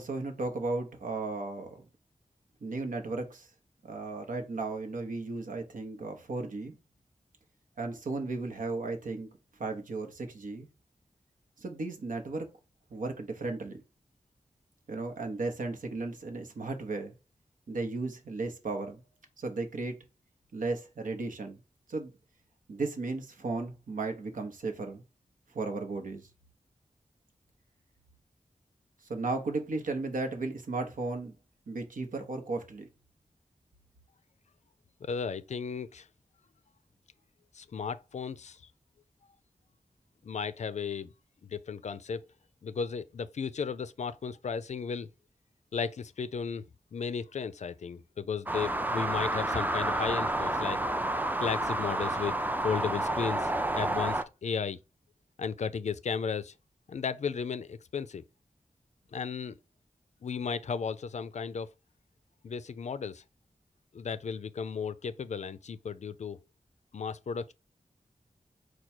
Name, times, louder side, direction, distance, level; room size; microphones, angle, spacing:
voice 1, 0.0-1.8 2.6-3.5 3.8-6.7 7.8-9.3 9.6-10.7 11.6-12.5 12.9-13.8 14.9-17.1 17.7-19.0 19.4-20.0 20.5-21.6 21.9-22.1 22.7-25.0 25.5-26.3 29.0-31.3 31.7-32.9, right 3 dB, 85° right, 0.9 m, -35 dB
voice 2, 35.0-36.1 37.5-38.6 40.2-41.1 41.4-42.2 42.6-45.1 45.7-46.6 46.9-50.8 51.4-54.8 55.4-56.5 56.9-58.2 59.1-59.6 60.2-61.7 62.4-63.2 63.9-66.4 66.9-67.5, left 6 dB, 60° left, 0.4 m, -34 dB
sound 1, 48.5-54.2, right 1 dB, 15° right, 0.4 m, -30 dB
4.5 x 2.3 x 4.3 m
wide cardioid pair, 65°, 13 cm